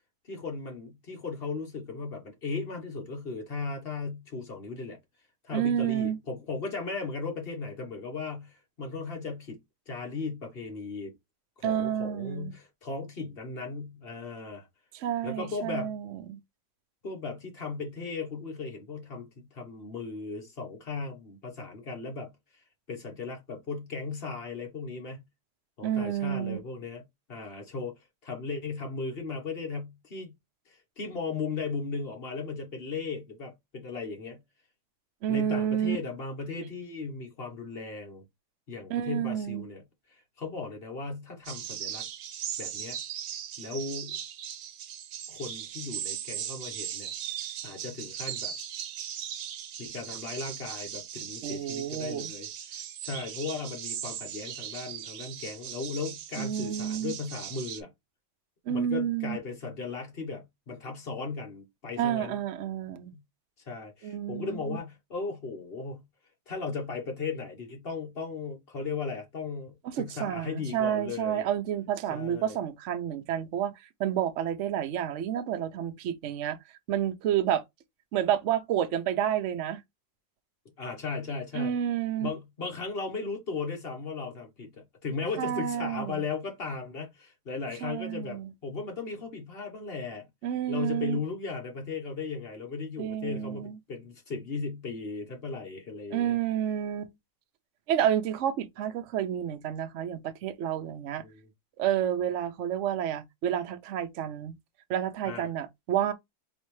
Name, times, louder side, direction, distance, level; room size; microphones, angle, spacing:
voice 1, 0.2-5.0 5.4-9.6 9.9-11.1 11.6-14.7 15.2-16.0 17.0-22.3 22.9-25.2 25.8-28.0 28.2-30.3 30.7-34.4 35.3-38.2 38.7-39.8 40.1-42.1 42.6-43.0 43.6-44.2 45.3-47.1 47.6-48.5 49.8-57.9 58.7-62.4 62.9-63.2 63.7-66.0 66.5-71.5 72.1-72.6 80.8-81.8 82.2-90.3 90.7-96.4 101.2-101.5 105.2-105.5, left 4 dB, 35° left, 1.2 m, -37 dB
voice 2, 5.5-6.2 11.6-12.5 14.9-16.4 25.8-26.6 35.2-36.0 38.9-39.7 51.4-52.3 56.4-57.1 58.7-59.4 62.0-63.1 64.0-64.8 69.9-73.7 74.0-76.6 76.9-77.6 78.1-79.8 81.5-82.3 85.4-86.2 87.8-88.5 90.4-91.2 93.0-93.8 96.1-97.1 97.9-101.2 101.8-104.5 104.9-106.1, right 10 dB, 70° right, 0.7 m, -30 dB
sound 1, 41.5-57.8, right 10 dB, 85° right, 1.4 m, -38 dB
4.1 x 3.2 x 3.1 m
omnidirectional pair, 2.0 m